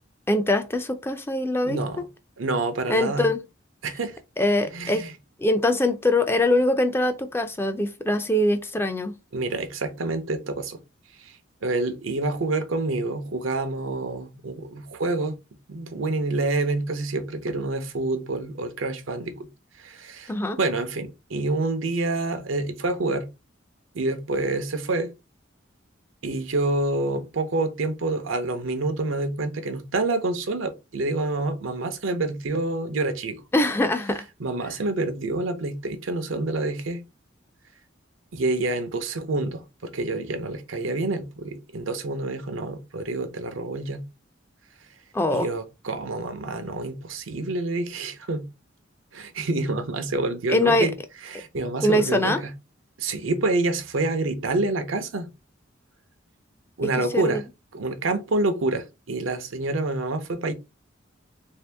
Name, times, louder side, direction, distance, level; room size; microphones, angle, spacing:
voice 1, 0.3-1.8 2.9-3.4 4.4-5.1 5.4-9.1 20.3-20.6 33.5-34.2 45.1-45.5 50.5-50.9 51.8-52.4 57.0-57.4, left 1 dB, 10° left, 0.4 m, -23 dB
voice 2, 1.6-2.0 2.4-3.3 3.8-4.2 4.7-5.1 9.3-10.8 11.2-15.4 15.7-19.4 19.8-20.3 20.6-23.3 23.9-25.1 26.2-33.4 34.4-37.0 38.3-44.1 45.3-48.5 49.1-50.9 51.2-52.5 53.0-55.3 56.8-57.4 57.7-60.5, right 2 dB, 85° right, 0.7 m, -27 dB
3.4 x 2.8 x 3.4 m
head